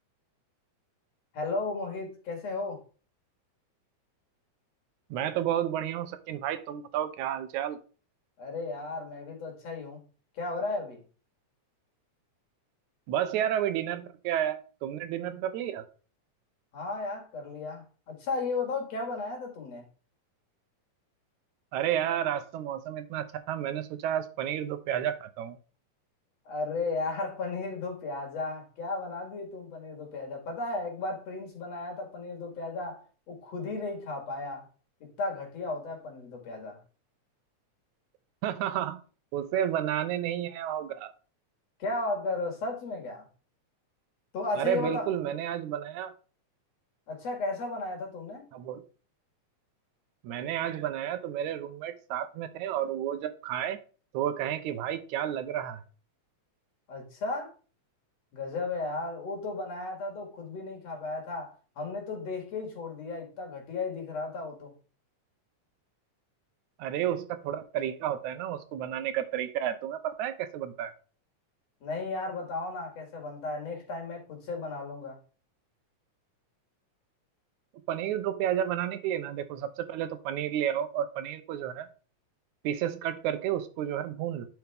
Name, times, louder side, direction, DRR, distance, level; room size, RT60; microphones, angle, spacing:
voice 1, 1.3-2.8 8.4-10.0 10.3-11.0 16.7-19.9 26.4-34.7 35.0-36.8 41.8-43.3 44.3-45.1 47.1-48.5 56.9-57.5 58.3-64.7 71.8-75.2, left 3 dB, 60° left, 1 dB, 3.1 m, -35 dB
voice 2, 5.1-7.8 13.1-15.9 21.7-25.6 38.4-39.0 39.3-41.1 44.6-46.1 48.5-48.8 50.2-53.8 54.1-55.8 66.8-70.9 77.9-81.9 82.6-84.5, right 10 dB, 80° right, 11 dB, 2.1 m, -31 dB
10.5 x 4.5 x 3.5 m, 0.37 s
omnidirectional pair, 3.4 m